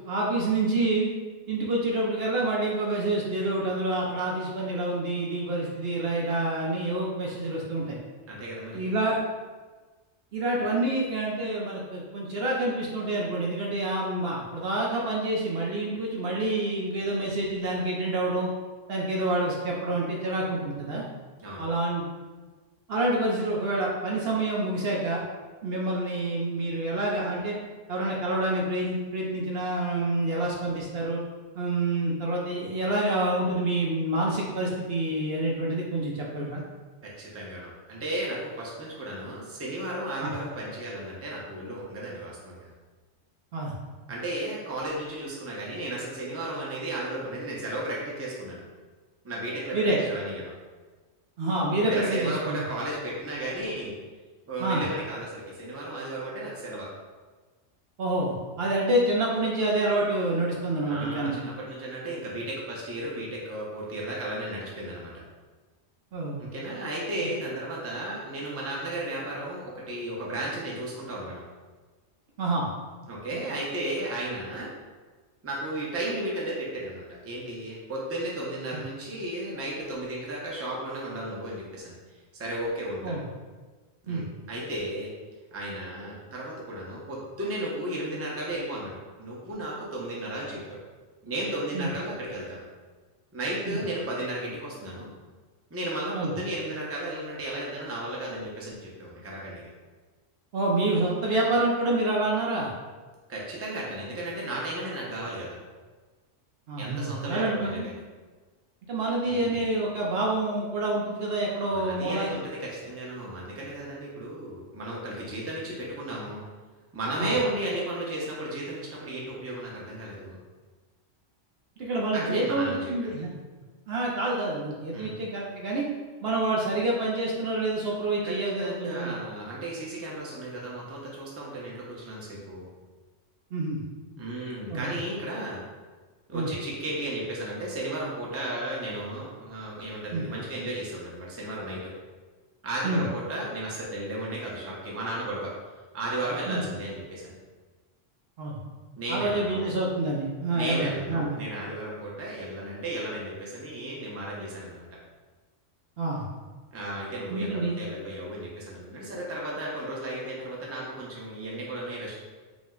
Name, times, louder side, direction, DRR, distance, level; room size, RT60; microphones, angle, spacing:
voice 1, 0.0-1.1 1.5-8.0 8.7-9.2 10.3-18.5 18.9-21.0 21.6-22.1 22.9-25.2 25.6-27.6 27.9-31.2 31.5-36.6 40.2-40.3 43.5-43.7 49.7-50.0 51.4-52.6 54.6-54.8 58.0-61.4 66.1-66.4 72.4-72.7 83.0-83.2 84.1-84.2 91.7-91.9 93.7-93.8 96.1-96.3 100.5-102.7 106.7-107.9 108.9-112.3 117.2-117.3 121.8-123.3 123.9-125.9 126.2-129.2 133.5-133.8 134.7-134.9 136.3-136.5 140.1-140.2 142.8-143.0 146.5-146.6 148.4-148.6 149.1-151.3 156.0-156.3 157.3-157.8, right 2 dB, 60° right, -3 dB, 0.8 m, -27 dB
voice 2, 8.3-8.8 21.4-21.7 37.0-42.7 44.1-48.6 49.2-50.5 51.8-54.0 54.5-56.9 60.8-65.2 66.4-71.4 73.1-74.7 75.4-83.2 84.0-85.1 85.5-90.8 91.2-92.6 93.3-95.1 95.7-99.7 103.3-105.6 106.8-107.9 109.2-109.6 111.7-116.4 116.9-120.4 122.1-123.1 124.9-125.1 128.2-132.7 134.2-135.6 136.3-141.9 142.6-145.5 145.9-147.4 149.0-149.6 150.5-154.9 156.7-162.2, right 1 dB, 15° right, -4 dB, 0.6 m, -34 dB
5.0 x 2.1 x 3.7 m, 1.3 s
omnidirectional pair, 1.3 m